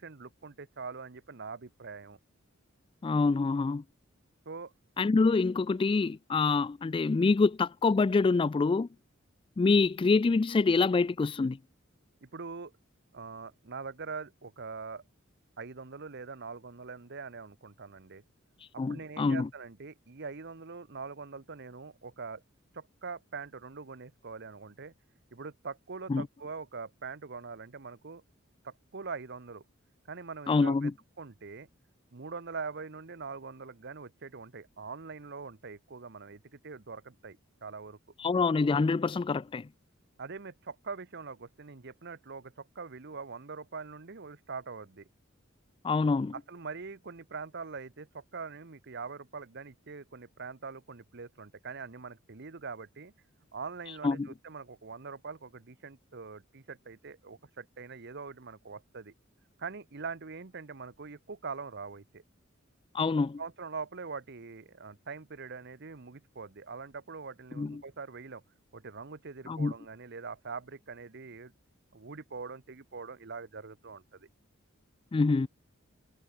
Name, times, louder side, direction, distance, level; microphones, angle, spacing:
voice 1, 0.0-2.2 4.4-4.7 12.2-12.7 13.1-15.0 15.6-18.2 18.7-22.4 22.7-24.9 25.3-28.2 28.6-29.6 30.1-30.9 31.2-31.7 32.1-38.0 40.2-45.1 46.5-53.1 53.5-59.1 59.6-62.2 63.4-68.4 68.7-71.5 71.9-74.3, right 4 dB, 55° right, 1.0 m, -43 dB
voice 2, 3.0-3.8 5.0-8.9 9.6-11.6 18.8-19.5 26.1-26.3 30.5-30.9 38.2-39.7 45.8-46.3 54.0-54.3 62.9-63.4 67.6-67.8 69.5-69.7 75.1-75.5, left 4 dB, 25° left, 0.3 m, -26 dB
head